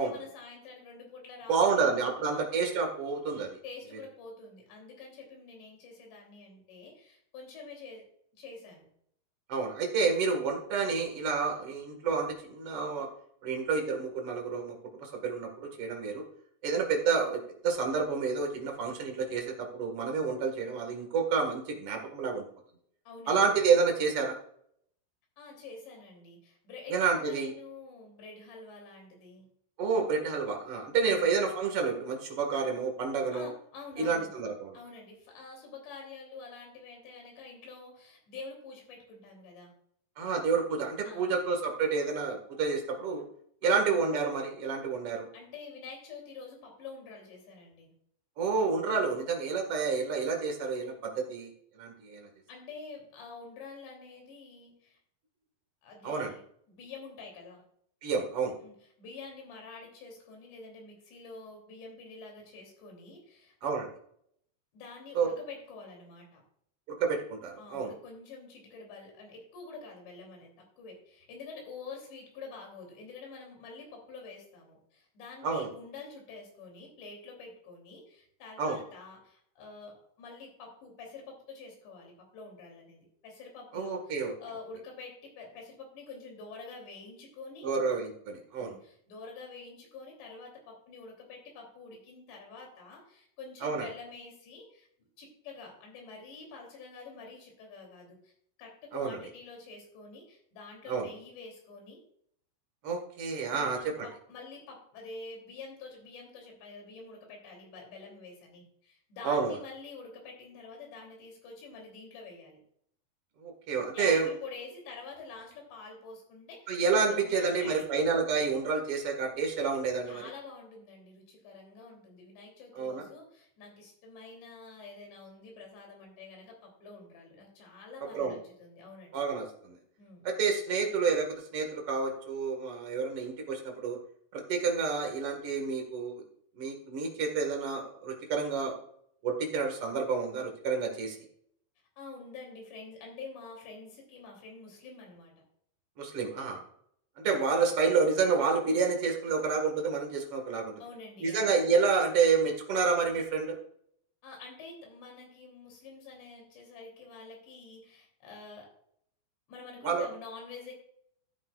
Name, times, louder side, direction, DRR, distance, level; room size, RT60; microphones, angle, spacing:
voice 1, 0.0-2.4 3.6-8.1 8.3-8.9 23.1-23.6 25.4-29.5 31.1-31.3 33.3-34.3 34.7-39.7 41.1-41.4 43.6-44.0 45.3-47.9 52.5-55.0 55.8-56.4 56.7-57.6 58.6-63.5 64.7-66.4 67.6-87.7 88.6-94.9 95.2-98.3 98.6-102.0 103.5-112.6 113.9-117.9 120.1-129.2 130.0-130.3 142.0-145.4 150.8-151.6 154.2-158.7 159.5-160.7, left 4 dB, 65° left, 1 dB, 5.2 m, -47 dB
voice 2, 1.5-3.6 9.5-13.1 13.4-16.2 16.6-22.5 23.3-24.4 26.9-27.5 29.8-33.5 34.0-34.8 40.2-43.2 43.6-45.3 48.4-52.3 56.0-56.3 58.0-58.6 63.6-63.9 65.1-65.3 67.0-67.9 75.4-75.7 78.6-78.8 83.7-84.3 87.6-88.7 93.6-93.9 98.9-99.2 100.9-101.1 102.8-103.8 109.2-109.5 113.4-114.3 116.7-120.2 122.7-123.0 128.1-128.3 129.1-129.8 130.2-134.0 134.3-136.2 136.6-138.7 139.2-141.2 146.0-146.6 147.2-150.7 151.2-153.5 159.8-160.1, right 5 dB, 65° right, 2 dB, 1.4 m, -29 dB
13.5 x 9.7 x 2.4 m, 0.67 s
omnidirectional pair, 5.6 m